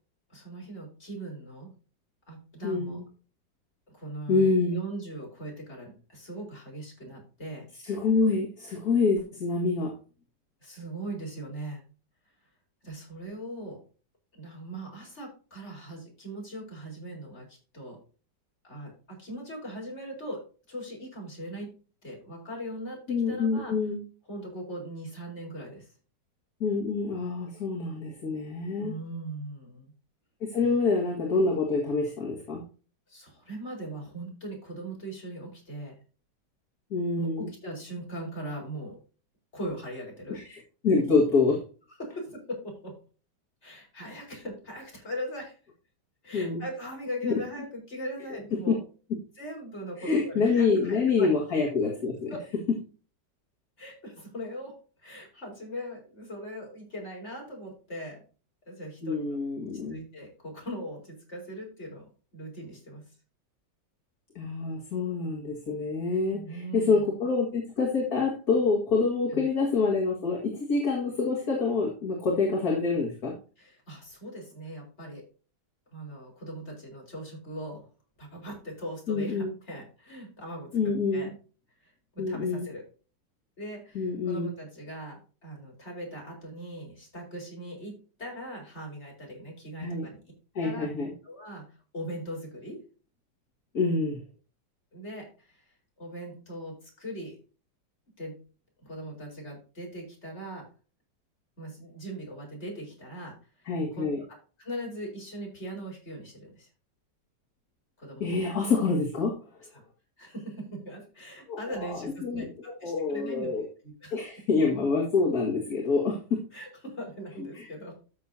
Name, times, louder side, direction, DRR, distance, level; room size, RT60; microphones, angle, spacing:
voice 1, 0.3-1.7 2.3-3.0 3.9-7.7 10.6-11.8 12.8-13.8 14.3-18.0 18.6-20.4 20.7-21.7 22.0-23.7 24.3-25.9 28.8-29.9 33.1-35.9 37.2-39.0 39.5-40.4 42.0-42.9 43.6-45.6 46.2-48.8 49.4-51.3 52.3-52.4 53.8-54.7 55.0-58.2 58.7-59.4 59.9-63.0 66.3-67.1 69.3-69.5 73.6-75.2 75.9-77.8 78.2-81.3 81.8-82.8 83.6-87.9 88.2-90.2 90.6-90.9 91.2-92.8 94.9-95.7 96.0-97.4 98.2-98.4 98.8-100.6 101.6-104.2 104.6-106.7 108.0-108.4 110.2-112.5 112.8-114.2 116.5-117.9, right 1 dB, 35° left, -1 dB, 4.8 m, -40 dB
voice 2, 2.6-3.0 4.3-4.8 7.8-9.9 23.1-24.0 26.6-28.9 30.5-32.6 36.9-37.5 40.3-40.6 40.8-41.6 46.3-46.6 47.2-47.3 48.7-48.8 50.0-52.4 59.0-60.0 64.4-73.3 79.1-79.5 80.7-81.3 82.2-82.7 83.9-84.5 89.8-90.1 90.6-91.1 93.7-94.2 103.7-104.2 108.2-109.3 111.5-112.5 112.8-113.7 114.1-116.5 117.5-117.7, left 4 dB, 55° left, -1 dB, 2.3 m, -26 dB
13.5 x 6.7 x 2.8 m, 0.35 s
omnidirectional pair, 1.9 m